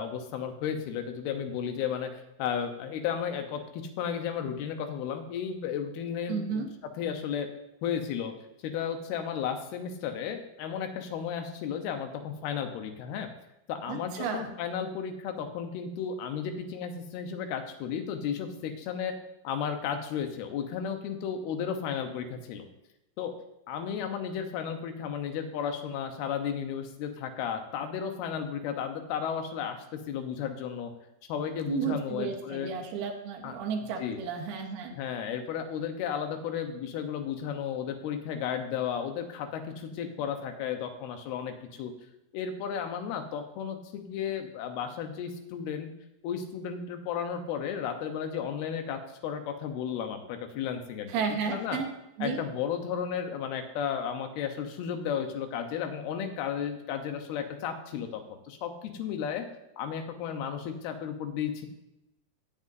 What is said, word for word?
অবস্থা আমার হয়েছিল। এটা যদি আমি বলি যে মানে আ এটা আমার এ কত কিছুক্ষণ আগে যে আমার রুটিনের কথা বললাম, এই এ রুটিনের হুম, হুম। সাথেই আসলে হয়েছিল। সেটা হচ্ছে আমার লাস্ট সেমিস্টারে এমন একটা সময় আসছিল যে আমার তখন ফাইনাল পরীক্ষা, হ্যাঁ? তো আমার আচ্ছা। যখন ফাইনাল পরীক্ষা তখন কিন্তু আমি যে টিচিং অ্যাসিস্ট্যান্ট হিসেবে কাজ করি, তো যেসব সেকশনে আমার কাজ রয়েছে ওইখানেও কিন্তু ওদেরও ফাইনাল পরীক্ষা ছিল। তো আমি আমার নিজের ফাইনাল পরীক্ষা, আমার নিজের পড়াশোনা, সারাদিন ইউনিভার্সিটিতে থাকা, তাদেরও ফাইনাল পরীক্ষা, তাদের তারাও আসলে আসতেছিল বুঝার জন্য। সবাইকে বুঝতে বুঝানো পেরেছি এরপরে যে আসলে আপনার আ অনেক চাপ জি। ছিল। হ্যাঁ, হ্যাঁ। হ্যাঁ, এরপরে ওদেরকে আলাদা করে বিষয়গুলো বুঝানো, ওদের পরীক্ষায় গাইড দেওয়া, ওদের খাতা কিছু চেক করা থাকায় তখন আসলে অনেক কিছু। এরপরে আমার না তখন হচ্ছে গিয়ে আ বাসার যে স্টুডেন্ট, ওই স্টুডেন্টের পড়ানোর পরে রাতের বেলা যে অনলাইনে কাজ করার কথা বললাম আপনাকে ফ্রিল্যান্সিং এর যে, হ্যাঁ, হ্যাঁ, এটা না হ্যাঁ। জি। একটা বড় ধরনের মানে একটা আমাকে আসলে সুযোগ দেওয়া হয়েছিল কাজের এবং অনেক কাজের কাজের আসলে একটা চাপ ছিল তখন। তো সবকিছু মিলায়ে আমি এক রকমের মানসিক চাপের উপর দিয়েই ছি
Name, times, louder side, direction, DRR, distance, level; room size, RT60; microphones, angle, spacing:
voice 1, 0.0-6.7 7.0-7.5 7.8-8.3 8.6-13.3 13.7-19.2 19.4-22.7 23.2-23.3 23.7-30.9 31.3-32.7 33.4-33.6 34.0-34.2 34.9-41.9 42.3-45.9 46.2-51.1 51.5-51.8 52.2-59.4 59.8-61.7, left 8 dB, 75° left, 6 dB, 2.8 m, -34 dB
voice 2, 6.3-6.7 13.9-14.5 31.7-34.9 51.1-51.9 52.2-52.4, right 6 dB, 75° right, 3 dB, 3.0 m, -33 dB
17.0 x 8.0 x 2.7 m, 0.92 s
omnidirectional pair, 4.8 m